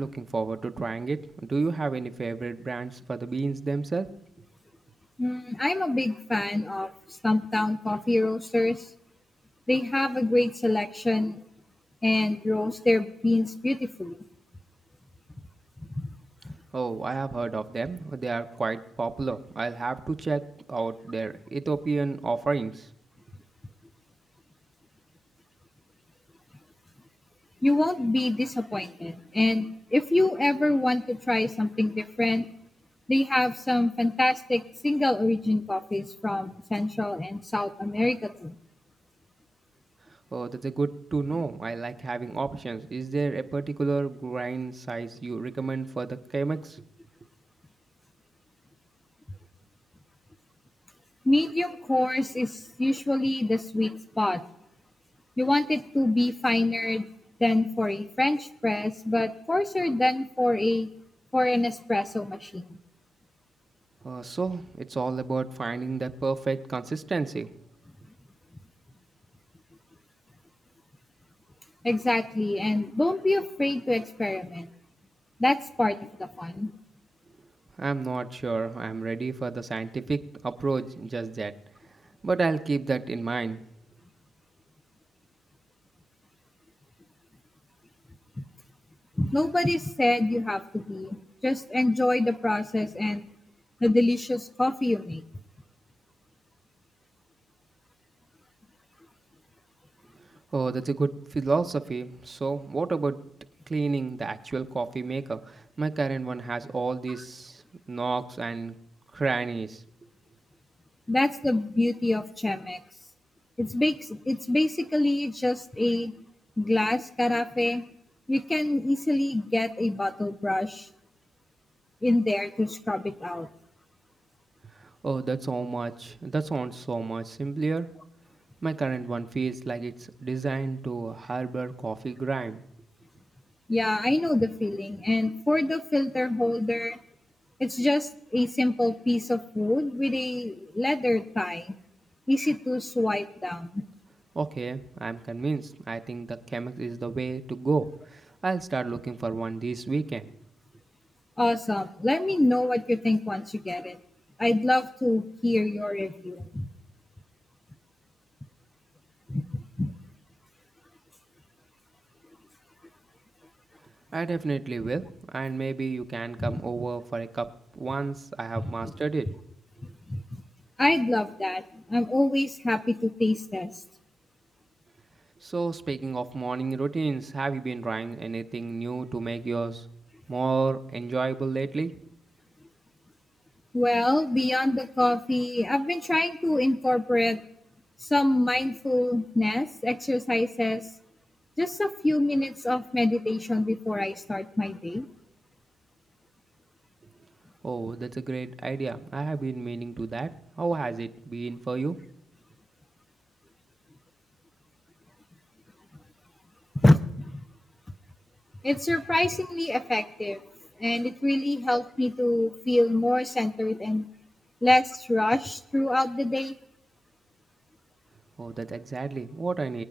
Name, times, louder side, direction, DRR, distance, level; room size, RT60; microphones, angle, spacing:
voice 1, 0.0-4.1 16.7-22.9 40.3-46.8 64.0-67.5 77.8-81.5 82.2-83.6 100.2-103.2 103.7-107.6 107.9-108.7 109.1-109.8 124.7-127.9 128.6-132.6 144.3-150.3 164.1-169.3 175.4-179.9 180.3-181.9 197.6-200.3 200.6-202.0 218.4-219.8, right 4 dB, 30° right, 8 dB, 0.9 m, -30 dB
voice 2, 5.2-8.9 9.7-11.4 12.0-14.2 16.0-16.1 16.4-16.5 27.6-32.5 33.1-38.5 51.2-54.4 55.4-57.1 57.4-60.9 61.3-62.8 71.8-74.7 75.4-76.7 89.2-91.2 91.4-93.3 93.8-95.2 111.1-112.8 113.6-116.1 116.6-117.8 118.3-120.9 122.0-123.5 133.7-137.0 137.6-141.7 142.3-143.8 151.4-154.0 154.4-156.7 159.3-159.4 159.8-159.9 166.4-166.6 168.6-168.9 170.1-170.4 170.8-173.7 183.7-187.4 188.0-190.8 191.6-195.1 206.7-207.4 208.6-210.4 210.8-214.1 214.6-216.5, left 1 dB, 15° left, 8 dB, 0.6 m, -26 dB
24.0 x 9.0 x 2.4 m, 0.76 s
cardioid pair, 90°, 0 cm